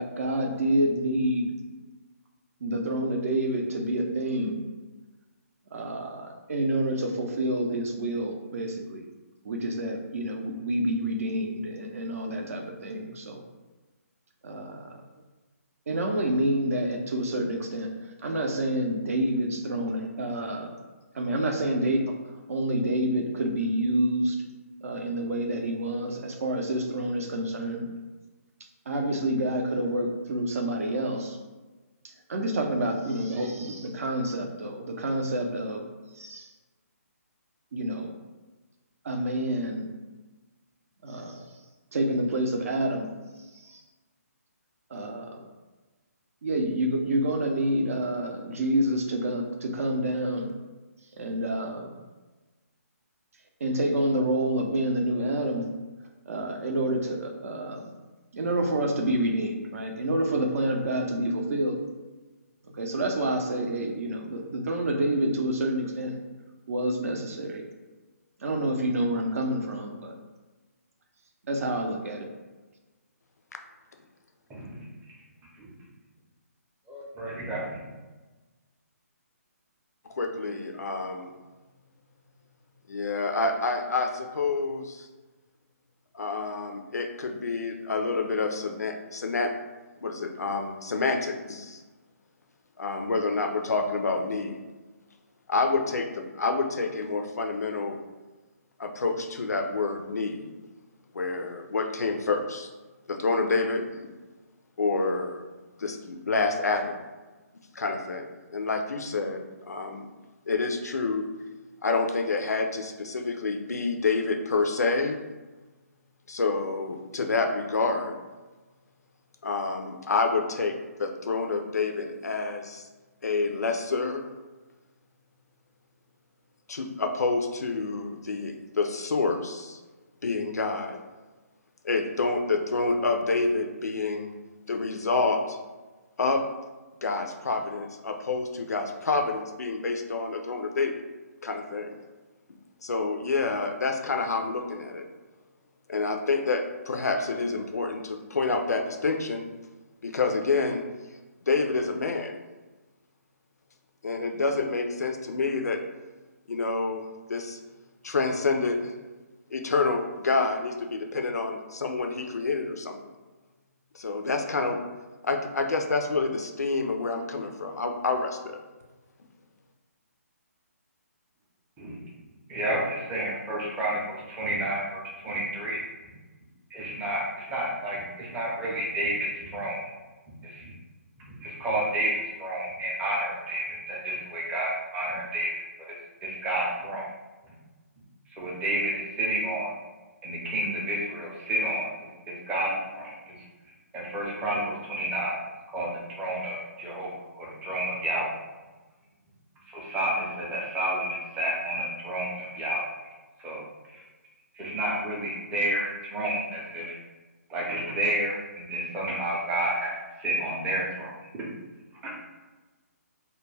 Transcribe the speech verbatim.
God did need the throne of David to be a thing uh, in order to fulfill his will, basically, which is that, you know, we be redeemed and, and all that type of thing. So, uh, and I only mean that to a certain extent. I'm not saying David's throne, uh, I mean, I'm not saying David, only David could be used uh, in the way that he was as far as his throne is concerned. Obviously, God could have worked through somebody else. I'm just talking about, you know, the concept, though, the concept of, you know, a man uh, taking the place of Adam. Uh, yeah, you, you're going to need uh, Jesus to go, to come down and uh, and take on the role of being the new Adam uh, in order to uh, in order for us to be redeemed, right? In order for the plan of God to be fulfilled. Okay, so that's why I say, hey, you know, the, the throne of David to a certain extent was necessary. I don't know if you know where I'm coming from, but that's how I look at it. Break it down. Quickly, um, yeah, I, I, I suppose um, it could be a little bit of semantic, what is it, um, semantics, um, whether or not we're talking about need. I would take the, I would take a more fundamental approach to that word need, where what came first, the throne of David or this last Adam kind of thing. And like you said, um, it is true, I don't think it had to specifically be David per se. So to that regard, um, I would take the throne of David as a lesser to opposed to the the source being God. A throne, the throne of David being the result of God's providence, opposed to God's providence being based on the throne of David kind of thing. So yeah, that's kind of how I'm looking at it. And I think that perhaps it is important to point out that distinction because again, David is a man. And it doesn't make sense to me that, you know, this transcendent, eternal God needs to be dependent on someone he created or something. So that's kind of, I, I guess that's really the steam of where I'm coming from. I'll, I'll rest there. Yeah, I was just saying First Chronicles twenty-nine, verse twenty-three. It's not, it's not like, it's not really David's throne. It's, it's called David's throne in honor of David. That's just the way God honored David, but it's, it's God's throne. So what David is sitting on and the kings of Israel sit on is God's throne. It's, in First Chronicles twenty-nine, it's called the throne of Jehovah or the throne of Yahweh. So Solomon said that Solomon sat on the throne of Yahweh. So it's not really their throne as if like it's there and then somehow God has to sit on their throne.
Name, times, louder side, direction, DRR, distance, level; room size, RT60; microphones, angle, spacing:
voice 1, 0.0-1.5 2.6-4.6 5.7-9.0 9.4-13.4 14.4-14.9 15.9-17.9 18.2-20.7 21.1-22.0 22.5-24.4 24.8-27.9 28.9-31.4 32.3-35.8 36.1-36.5 37.7-38.1 39.0-39.9 41.0-41.4 41.9-43.1 43.5-43.8 44.9-45.3 46.4-50.5 51.2-52.0 53.6-55.7 56.3-57.8 58.3-61.7 62.7-66.1 66.7-67.6 68.4-70.1 71.5-72.3, right 1 dB, 65° right, 2 dB, 0.5 m, -28 dB
voice 2, 74.5-74.8 75.6-75.7 76.9-77.8 171.8-172.0 172.5-175.8 176.7-179.9 180.4-180.7 181.2-182.1 182.4-187.1 188.3-189.8 190.2-191.9 192.3-193.3 193.9-195.4 195.7-197.1 197.4-198.3 199.7-202.8 203.4-203.6 203.9-204.0 204.5-206.9 207.5-211.5 212.0-212.1, right 1 dB, 10° right, -5 dB, 0.5 m, -30 dB
voice 3, 80.2-81.3 82.9-85.1 86.1-89.5 90.0-91.8 92.8-94.6 95.5-98.0 98.8-100.5 101.1-102.7 103.1-104.0 104.8-105.5 105.8-107.0 107.7-110.1 110.5-111.3 111.8-115.2 116.3-118.2 119.4-122.9 123.2-124.2 126.7-129.8 130.2-131.0 131.8-134.3 134.7-135.6 136.2-136.5 137.0-141.0 141.4-142.0 142.8-145.1 145.9-149.5 150.0-150.8 151.5-152.4 154.0-155.8 156.5-157.6 158.0-158.9 159.5-163.0 163.9-164.8 165.2-168.6, left 3 dB, 85° left, 5 dB, 0.4 m, -28 dB
2.2 x 2.1 x 3.2 m, 1.2 s
figure-of-eight pair, 145°, 9 cm